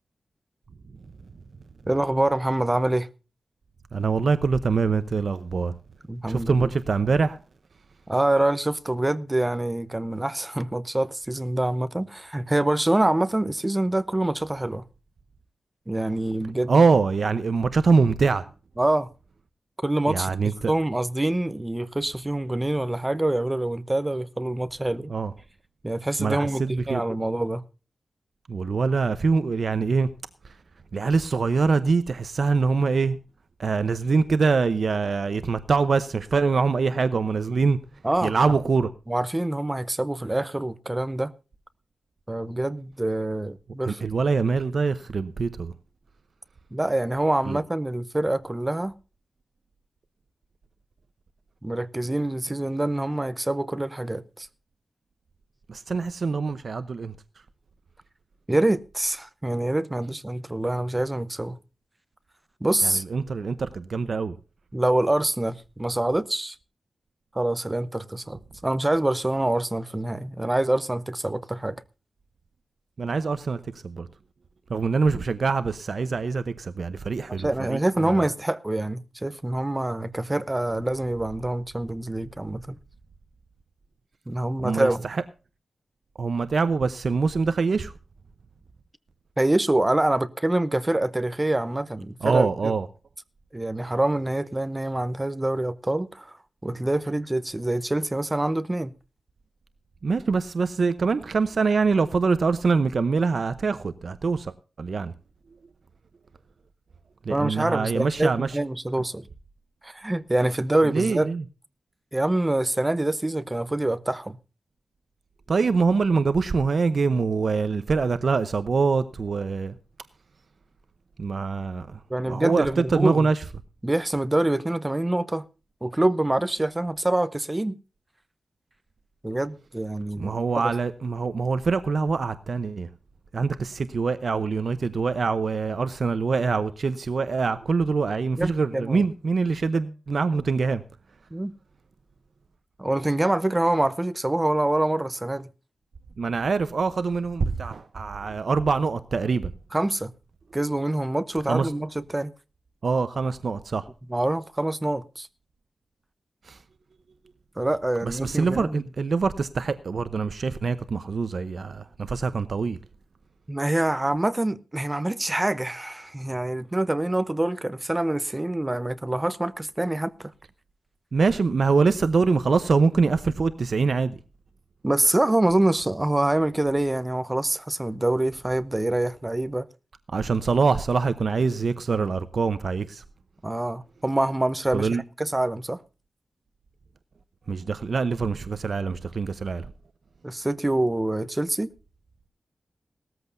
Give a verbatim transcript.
ايه الاخبار يا محمد؟ عامل ايه؟ انا والله كله تمام. انت ايه الاخبار؟ الحمد شفت لله. الماتش بتاع امبارح؟ اه يا راجل، شفته بجد، يعني كان من احسن ماتشات السيزون ده عامه. هي برشلونه عامه السيزون ده كل ماتشاتها حلوه، يعني بجد. اه يعني ماتشاتها ممتعة. اه، كل ماتش يعني انت تحسهم قاصدين يخشوا فيهم جونين ولا حاجه ويعملوا ريمونتادا ويخلوا الماتش حلو. اه يعني تحس ما ان انا هم حسيت متفقين على بكده. الموضوع ده. والولا فيهم يعني ايه، العيال الصغيرة دي تحسها ان هم ايه، آه نازلين كده ي- يتمتعوا، بس مش فارق معاهم اي حاجة، هم نازلين اه، يلعبوا كورة. وعارفين ان هم هيكسبوا في الاخر والكلام ده. فبجد ال- بيرفكت. الولا يامال ده يخرب بيته. لا يعني هو عامه الفرقه كلها مركزين السيزون ده ان هم يكسبوا كل الحاجات. بس انا حاسس ان هم مش هيعدوا الانتر. يا ريت، يعني يا ريت ما يعدوش الانتر، والله انا مش عايزهم يكسبوا. يعني بص، الانتر الانتر كانت جامدة قوي. لو الارسنال ما صعدتش خلاص الانتر تصعد. انا مش عايز برشلونة وارسنال في النهائي، انا عايز ارسنال تكسب اكتر حاجة. ما انا عايز ارسنال تكسب برضه، رغم ان انا مش بشجعها، بس عايزه عايزه تكسب، يعني فريق انا حلو، شايف أنا فريق شايف ان هم آه. يستحقوا، يعني شايف ان هم كفرقة لازم يبقى عندهم تشامبيونز ليج عامة، ان هم هم تعبوا. يستحق. هم تعبوا بس الموسم ده خيشوا. خيشوا، لا انا بتكلم كفرقة تاريخية عامة، فرقة اه بجد. اه. يعني حرام ان هي تلاقي ان هي ما عندهاش دوري ابطال، وتلاقي فريق زي زي تشيلسي مثلا عنده اتنين. ماشي، بس بس كمان كام سنه، يعني لو فضلت ارسنال مكمله هتاخد هتوصل يعني، فانا مش عارف، لانها بس هي انا ماشيه شايف ان هي ماشيه. مش هتوصل. يعني في الدوري ليه بالذات. ليه؟ يا عم السنه دي ده السيزون كان المفروض يبقى بتاعهم. طيب ما هم اللي ما جابوش مهاجم، والفرقه جات لها اصابات، وما يعني بجد هو ارتيتا دماغه ليفربول ناشفه. بيحسم الدوري ب اتنين وتمانين نقطه، وكلوب ما عرفش يحسمها ب سبعة وتسعين. بجد ما يعني هو حاجة. على ما هو ما هو الفرق كلها واقعة التانية. عندك السيتي واقع، واليونايتد واقع، وارسنال واقع، وتشيلسي واقع، كل دول واقعين، مفيش بجد غير كانوا. مين مين اللي شدد معاهم؟ نوتنجهام. هو نوتنجهام على فكره هو ما عرفوش يكسبوها ولا ولا مره السنه دي. ما انا عارف، اه خدوا منهم بتاع اربع نقط تقريبا. خمسه، كسبوا منهم ماتش وتعادلوا خمس. الماتش التاني. اه خمس نقط صح. معروف خمس نقط. فلا يعني بس بس الليفر نوتنجهام. الليفر تستحق برضه، انا مش شايف ان هي كانت محظوظه، هي نفسها كان طويل. ما هي عامة هي ما عملتش حاجة. يعني ال اتنين وتمانين نقطة دول كانوا في سنة من السنين ما, ما يطلعهاش مركز تاني حتى. ماشي، ما هو لسه الدوري ما خلصش، هو ممكن يقفل فوق التسعين عادي. بس لا، هو ما اظنش هو هيعمل كده ليه، يعني هو خلاص حسم الدوري فهيبدأ يريح لعيبة. عشان صلاح صلاح هيكون عايز يكسر الارقام فهيكسب. اه، هما هما مش مش فاضل. هيلعبوا كأس عالم صح؟ مش داخل، لا الليفر مش في كاس العالم، مش داخلين كاس العالم. السيتي وتشيلسي.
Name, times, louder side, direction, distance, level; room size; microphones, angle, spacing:
voice 1, 1.9-3.1 6.1-6.7 8.1-14.8 15.9-16.7 18.8-19.1 19.8-25.1 25.8-27.6 38.0-38.3 39.1-41.3 42.3-44.0 46.7-48.9 51.6-54.5 58.5-61.6 62.6-63.0 64.7-66.6 67.3-71.8 77.3-82.8 84.3-85.1 89.4-92.7 93.5-96.3 96.6-98.9 107.3-109.2 109.8-111.3 112.1-114.4 122.1-123.3 123.8-125.4 125.8-127.8 129.2-130.4 138.4-139.0 141.3-141.5 142.8-145.5 149.7-150.1 150.5-152.3 154.1-155.3 157.6-158.8 163.5-170.3 174.8-179.6 183.4-185.8 190.2-191.7, right 1 dB, 15° right, 0.8 m, -25 dB
voice 2, 3.9-5.7 6.3-7.4 16.7-18.5 20.1-20.7 25.1-25.3 26.2-27.0 28.5-30.1 30.9-33.2 33.6-37.8 38.2-38.9 43.9-45.7 47.5-47.6 55.7-57.1 62.8-64.3 73.0-74.1 74.7-78.3 84.6-85.2 86.2-87.9 92.2-92.9 100.0-105.1 107.2-108.5 110.9-111.4 115.5-119.7 121.2-122.0 122.3-123.4 130.2-132.9 133.3-140.8 146.2-149.5 151.5-151.7 152.8-153.9 156.4-156.6 158.0-162.8 171.1-174.1 180.1-183.0 184.7-185.0 187.5-189.7, right 4 dB, 60° right, 0.7 m, -24 dB
18.0 x 14.0 x 2.6 m
wide cardioid pair, 135°, 0 cm